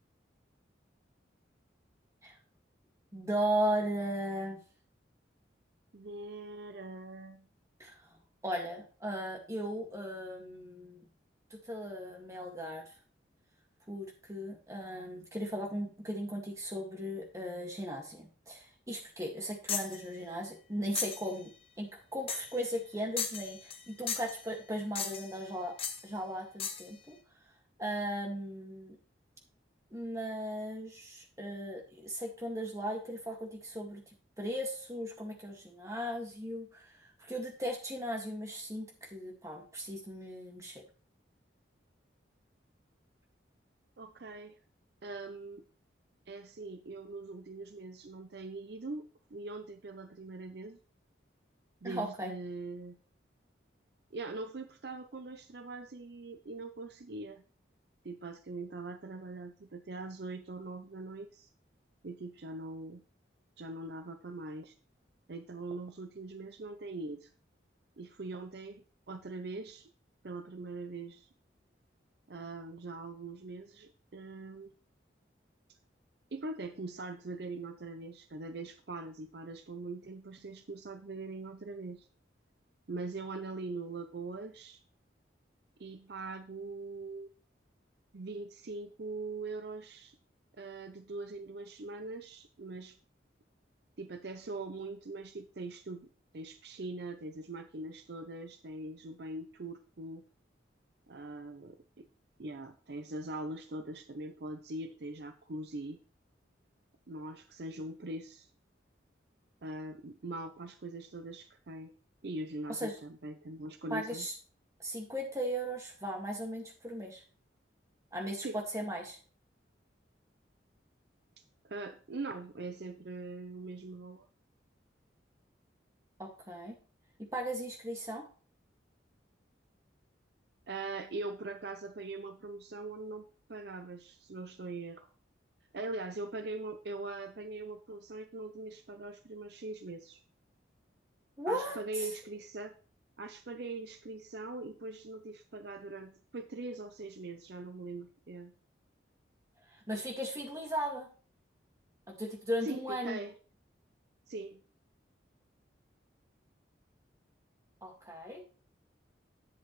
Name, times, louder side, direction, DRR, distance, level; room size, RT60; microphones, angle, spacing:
voice 1, 3.1-4.6 7.8-8.0 8.4-11.0 11.5-12.9 13.9-21.5 21.8-25.7 26.0-27.2 27.8-29.0 29.9-34.0 34.4-40.8 51.8-52.3 112.7-112.9 113.9-114.3 114.8-117.2 118.1-119.2 126.2-126.8 127.3-128.2 141.4-141.8 149.9-151.1 152.1-153.2 157.8-158.4, equal, 15° right, 1 dB, 1.9 m, -37 dB
voice 2, 5.9-7.5 44.0-44.5 45.0-45.6 46.3-50.8 51.8-53.0 54.1-57.4 58.0-61.5 62.0-63.0 63.6-64.7 65.3-67.3 68.0-69.9 70.2-71.3 72.3-74.7 76.3-82.1 82.9-84.8 85.8-87.3 88.1-90.2 90.6-93.0 94.0-96.1 96.3-100.2 101.1-102.1 102.4-106.0 107.1-108.5 109.6-111.9 112.2-114.3 118.3-118.6 121.6-124.3 130.7-135.1 135.7-140.2 141.5-142.7 143.2-148.5 152.6-153.3 154.3-154.6, right 2 dB, 60° right, 8 dB, 0.6 m, -42 dB
sound 1, 19.7-20.0 20.9-21.3 22.3-22.5 23.2-23.8 24.1-24.4 24.9-25.4 25.8-26.0 26.6-26.9, left 7 dB, 30° left, 0.9 m, -36 dB
10.5 x 7.9 x 3.2 m, 0.38 s
head